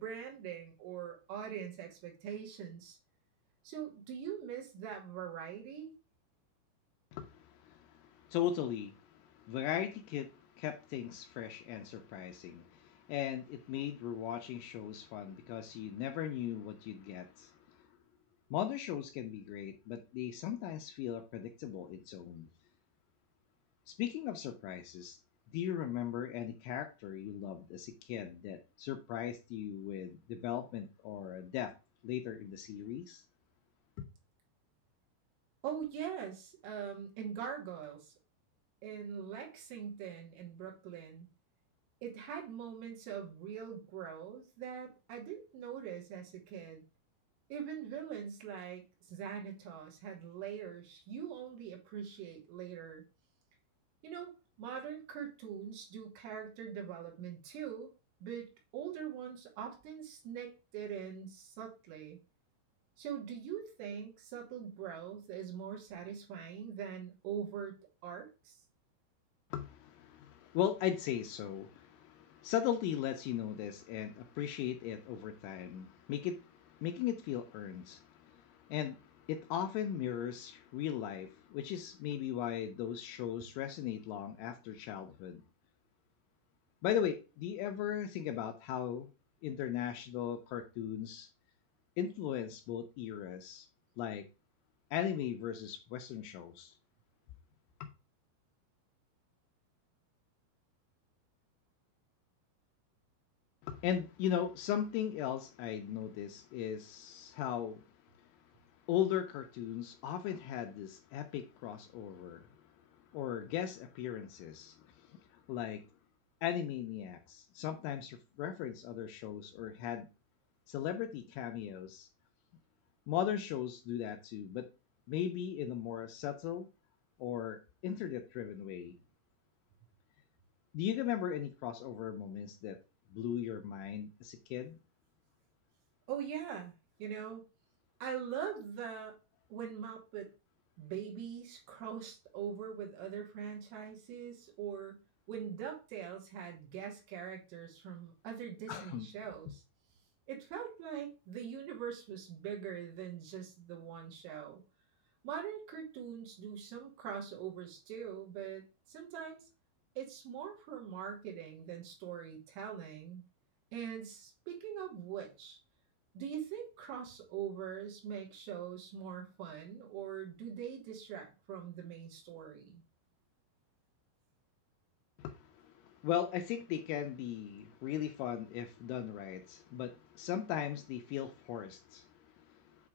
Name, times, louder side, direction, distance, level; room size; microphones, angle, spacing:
voice 1, 0.0-3.0 3.7-5.9 35.6-38.1 38.8-41.3 42.0-46.8 47.5-53.0 54.0-54.3 54.6-57.9 58.2-62.2 63.0-67.8 68.0-68.6 136.1-136.8 137.0-137.5 138.0-139.2 139.5-140.3 140.8-145.0 145.3-149.6 150.3-154.6 155.2-159.4 160.0-163.2 163.7-165.6 166.2-172.8, right 8 dB, 75° right, 3.9 m, -43 dB
voice 2, 7.1-17.8 18.5-22.5 23.9-25.2 25.5-31.7 32.0-33.2 69.5-85.4 86.8-89.1 89.4-91.3 92.0-93.7 94.0-94.3 94.9-96.7 103.6-107.8 108.9-112.6 113.1-115.8 116.4-120.1 120.7-122.1 123.1-124.7 125.1-126.7 127.2-128.9 130.7-132.8 133.1-134.8 148.7-149.1 175.2-182.8, left 10 dB, 80° left, 2.9 m, -38 dB
8.4 x 2.9 x 4.6 m
omnidirectional pair, 5.9 m